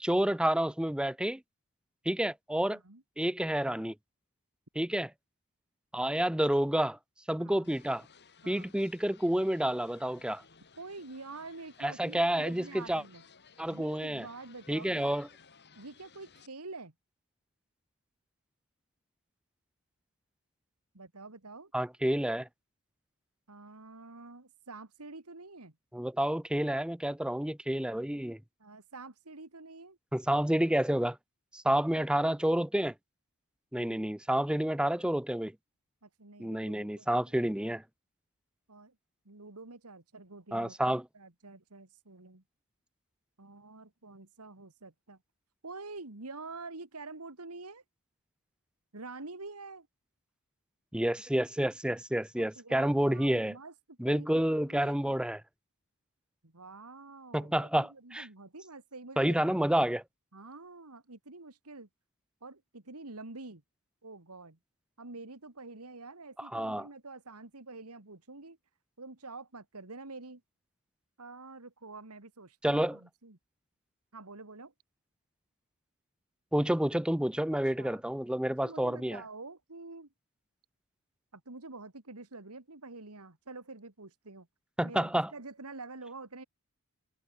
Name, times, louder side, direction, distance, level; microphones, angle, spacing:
voice 1, 0.0-1.4 2.1-2.8 3.2-3.9 4.7-5.1 5.9-7.0 7.3-8.0 8.5-10.4 11.8-13.0 13.6-14.3 14.7-15.3 21.7-22.5 25.9-28.4 30.1-31.2 31.5-32.9 33.7-35.5 36.4-37.8 40.5-41.0 50.9-53.6 54.0-55.4 57.3-58.3 59.2-60.0 66.5-66.9 72.6-73.0 76.5-79.2 84.8-85.3, right 1 dB, 5° right, 0.7 m, -29 dB
voice 2, 2.7-3.0 7.4-7.7 8.4-8.7 10.8-13.2 13.7-15.1 15.8-16.9 20.9-21.7 23.5-25.7 28.6-30.0 36.0-37.2 38.7-38.9 39.3-42.4 43.4-45.2 45.6-47.8 48.9-49.9 52.4-55.2 56.4-59.6 60.3-61.9 62.4-63.6 64.0-64.6 65.0-68.6 69.0-70.4 71.2-73.4 74.1-74.7 77.8-78.0 78.6-80.1 81.3-84.5 84.8-86.4, right 3 dB, 80° right, 2.5 m, -47 dB
sound 1, 7.6-16.5, left 5 dB, 50° left, 7.3 m, -58 dB
head